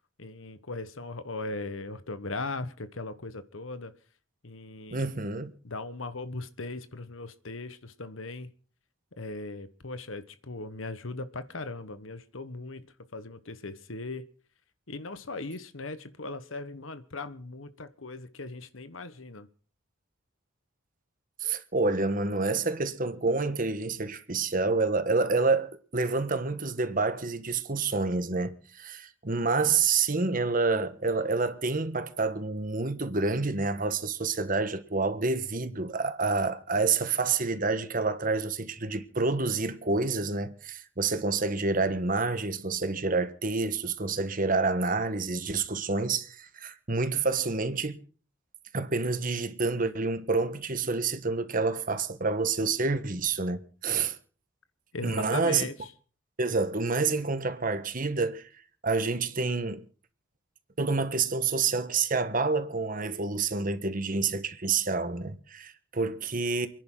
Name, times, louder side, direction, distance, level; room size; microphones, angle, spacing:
voice 1, 0.2-3.9 4.4-5.0 5.6-8.5 9.2-12.8 13.1-14.2 14.9-19.5 54.9-55.7, left 3 dB, 80° left, 1.3 m, -38 dB
voice 2, 4.9-5.5 21.4-48.0 48.7-54.2 55.0-55.7 56.4-58.5 58.8-59.8 60.8-66.7, right 4 dB, 45° right, 1.4 m, -28 dB
28.5 x 10.5 x 3.9 m
head